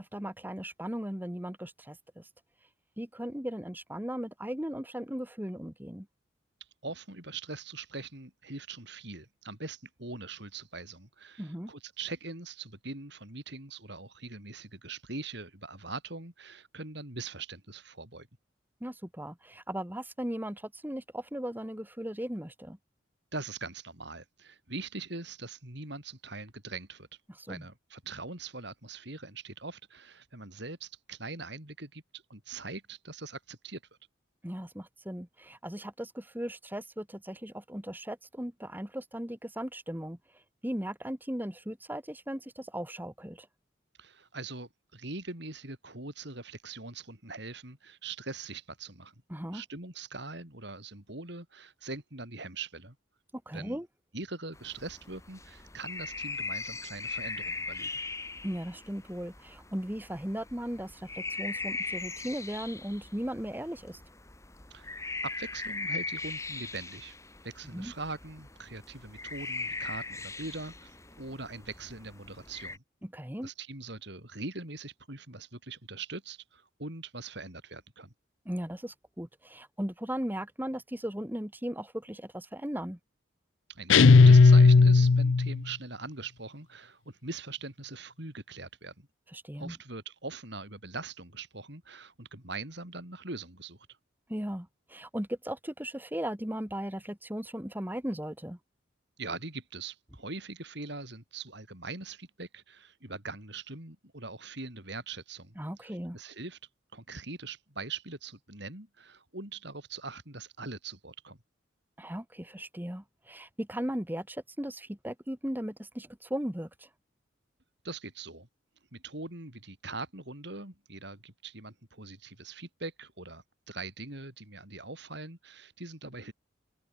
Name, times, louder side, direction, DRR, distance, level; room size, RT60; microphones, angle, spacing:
voice 1, 0.1-2.3 3.0-6.1 11.4-11.7 18.8-22.8 27.5-27.6 34.4-40.2 40.6-43.5 49.3-49.6 53.4-53.9 58.4-64.0 67.7-67.9 73.0-73.5 78.4-83.0 89.3-89.7 94.3-98.6 105.6-106.2 112.0-116.9, equal, 10° right, 1.7 m, -37 dB
voice 2, 6.8-18.3 23.3-27.1 27.5-33.8 44.0-49.1 49.5-53.0 53.5-53.8 54.1-57.9 64.7-67.2 67.4-72.8 73.4-78.1 83.7-89.1 89.6-93.9 99.2-106.6 106.9-111.4 117.8-118.5 118.9-126.3, right 3 dB, 60° right, 5.5 m, -42 dB
sound 1, 54.5-72.8, left 3 dB, 15° left, 2.1 m, -40 dB
sound 2, 83.9-85.6, left 4 dB, 75° left, 0.6 m, -16 dB
open air
head